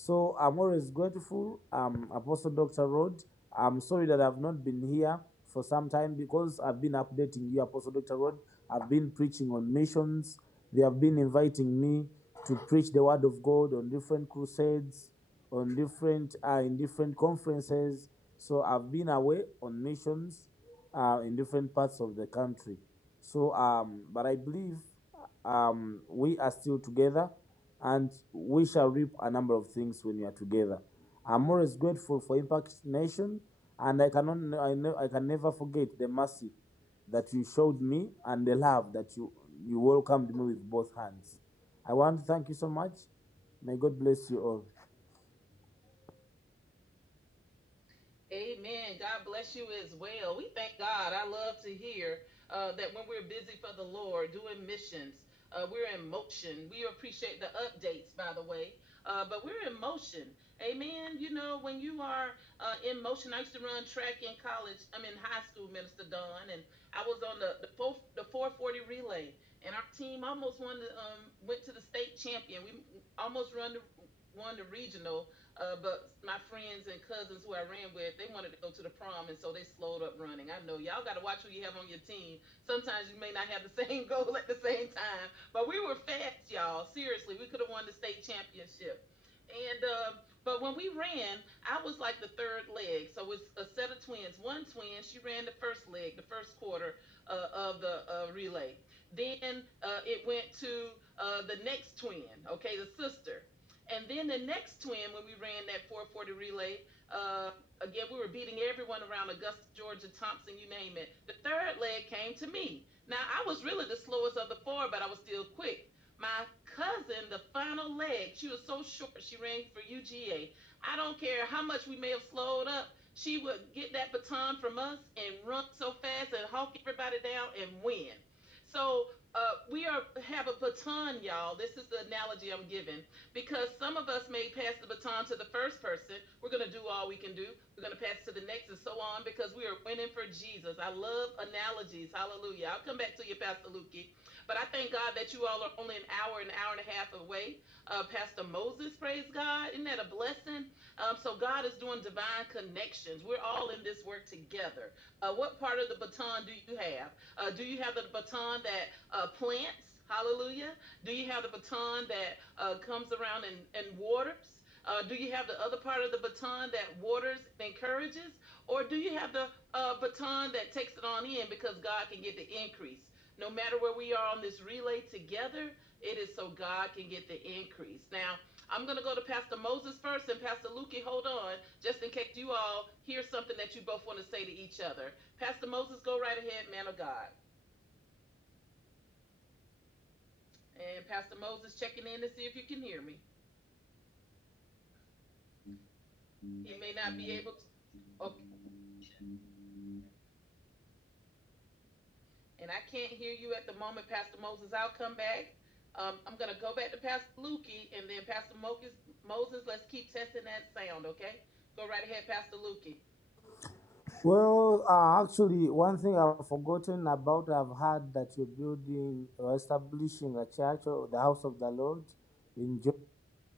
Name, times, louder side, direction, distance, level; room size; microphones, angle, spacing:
voice 1, 0.0-3.2 3.5-5.2 5.5-8.4 8.7-10.3 10.7-12.1 12.4-14.9 15.5-18.0 18.4-20.3 20.9-22.8 23.3-24.8 25.1-27.3 27.8-30.8 31.2-33.4 33.8-36.5 37.1-41.2 41.8-42.9 43.6-44.6 213.5-213.8 214.1-222.0 222.6-222.9, left 1 dB, 15° left, 0.8 m, -31 dB
voice 2, 48.3-74.1 74.3-103.4 103.7-107.5 107.8-187.3 190.8-193.2 196.6-197.6 198.2-198.3 202.6-205.4 205.9-208.9 209.2-211.4 211.8-213.0, equal, 5° right, 1.2 m, -41 dB
voice 3, 196.4-197.4 198.0-200.0, left 2 dB, 65° left, 3.1 m, -50 dB
16.5 x 6.2 x 7.0 m
head